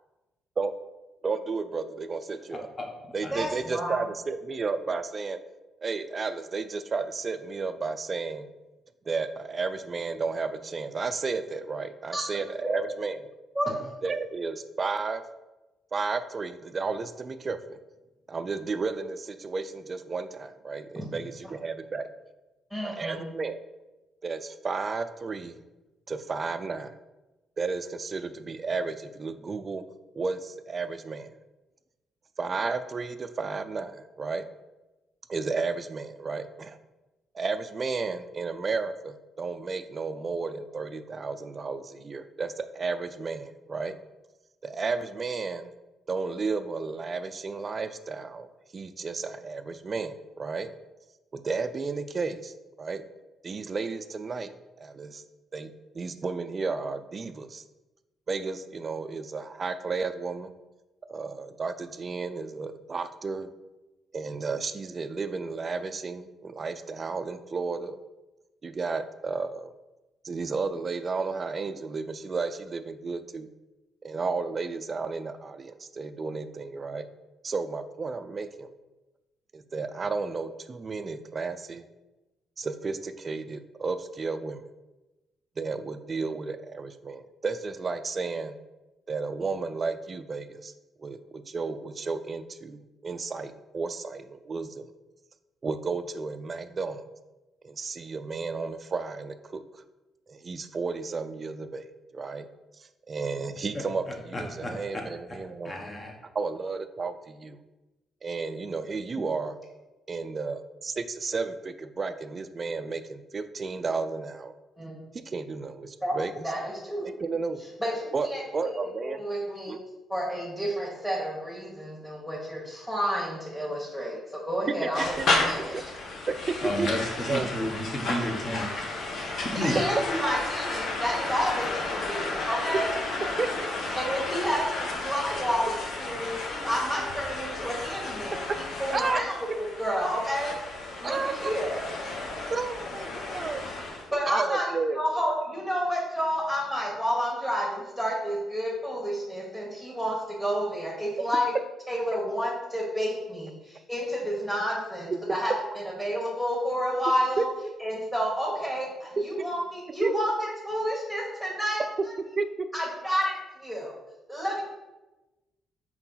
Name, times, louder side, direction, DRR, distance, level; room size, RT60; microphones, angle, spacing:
voice 1, 1.2-2.7 3.1-5.4 5.8-8.5 9.1-13.2 14.0-15.2 15.9-17.8 18.3-22.1 22.8-23.6 24.2-25.6 26.1-26.9 27.6-29.8 30.1-31.3 32.4-34.5 35.3-36.8 37.3-44.0 44.6-45.7 46.1-50.7 51.4-53.0 53.4-54.5 54.8-55.2 55.5-57.6 58.3-60.5 61.1-63.5 64.1-68.0 68.6-69.7 70.2-73.5 74.0-77.1 77.4-78.7 79.5-81.8 82.6-84.6 85.6-88.6 89.1-90.7 91.0-94.9 95.6-97.1 97.6-99.8 100.3-101.9 102.1-102.5 102.8-105.7 106.3-107.6 108.2-109.6 110.1-114.5 115.3-116.4 117.2-117.6 118.1-118.3 118.5-119.2 119.7-119.8 125.0-125.2 125.7-125.8 126.3-126.4 126.8-126.9 127.3-127.5 129.6-129.8 133.4-133.5 138.9-139.2 141.0-141.5 142.5-143.7 144.3-145.1 157.4-157.5 160.0-160.1 162.4-162.7, right 4 dB, 40° right, 9 dB, 0.4 m, -32 dB
voice 2, 2.5-3.3 103.6-103.7 104.3-105.0 105.6-106.1 126.6-128.7 129.6-129.8, left 1 dB, 30° left, 1 dB, 1.3 m, -32 dB
voice 3, 3.3-4.0 12.1-12.2 12.6-12.8 13.5-13.7 20.9-21.0 22.7-23.2 114.8-114.9 116.0-116.1 116.4-117.1 117.8-119.8 120.1-125.2 125.4-125.9 129.5-132.9 133.9-135.7 136.0-138.4 138.8-140.5 141.0-141.8 144.1-151.5 151.9-155.5 156.0-157.4 157.8-161.8 162.7-163.9 164.3-164.6, equal, 5° left, -5 dB, 1.7 m, -30 dB
sound 1, 124.9-144.1, left 2 dB, 65° left, 1.1 m, -33 dB
4.5 x 4.0 x 5.6 m, 1.1 s
cardioid pair, 90°, 0 cm